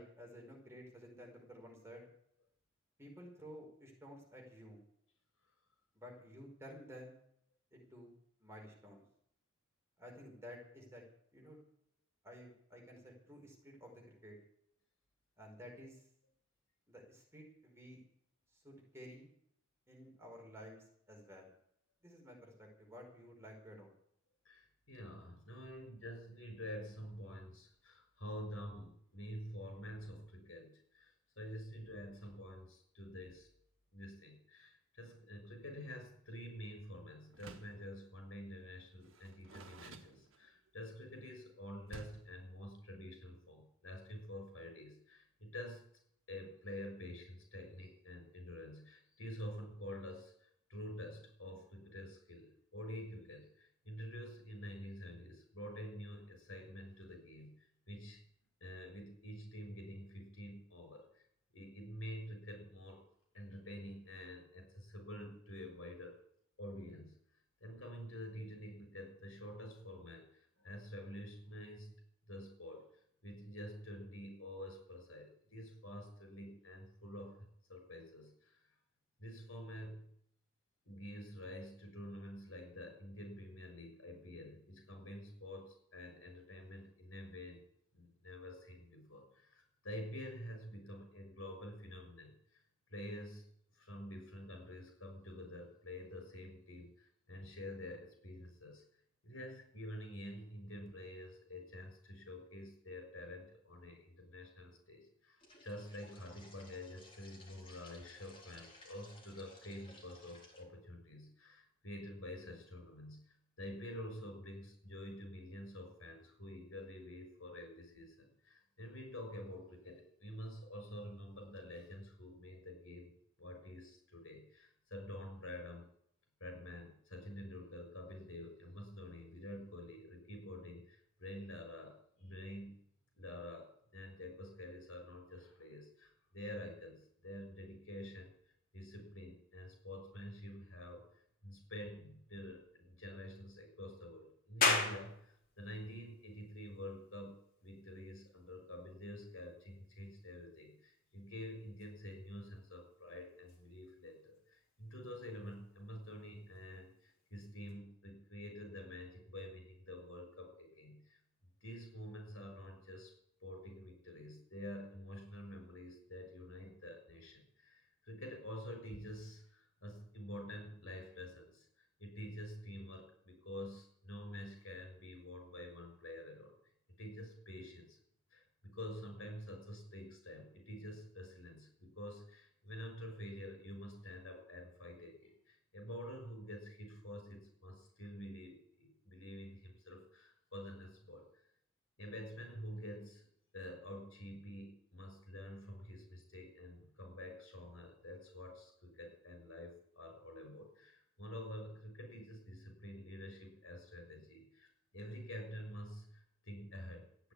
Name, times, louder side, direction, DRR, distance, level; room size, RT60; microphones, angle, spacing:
voice 1, 0.0-2.1 3.0-4.8 5.9-7.2 7.7-8.1 8.4-9.0 10.0-11.0 11.3-11.6 12.2-14.4 15.4-16.0 16.9-18.0 18.5-19.3 19.9-21.5 22.0-23.9, equal, 15° right, 0 dB, 5.0 m, -53 dB
voice 2, 24.4-33.5 33.9-45.8 46.3-57.6 57.9-58.2 58.6-61.2 61.5-63.0 63.3-66.2 66.6-67.2 67.6-72.0 72.3-72.9 73.2-78.6 79.2-80.1 80.9-87.6 87.9-92.6 92.9-93.5 93.7-98.8 99.2-113.2 113.6-123.1 123.4-125.9 126.4-132.8 133.2-138.3 138.7-141.1 141.4-161.2 161.6-163.1 163.4-171.7 172.0-176.5 177.0-178.0 178.3-191.2 192.0-193.3 193.5-204.7 204.9-207.3, left 1 dB, 80° left, 4 dB, 6.5 m, -48 dB
Door, 37.3-37.8 39.0-40.7 41.9-42.4, right 3 dB, 75° right, 1.6 m, -54 dB
sound 1, 105.4-110.6, left 2 dB, 25° left, 3.6 m, -59 dB
sound 2, 144.6-157.7, left 3 dB, 45° left, 4.0 m, -43 dB
14.0 x 9.7 x 9.8 m, 0.68 s
head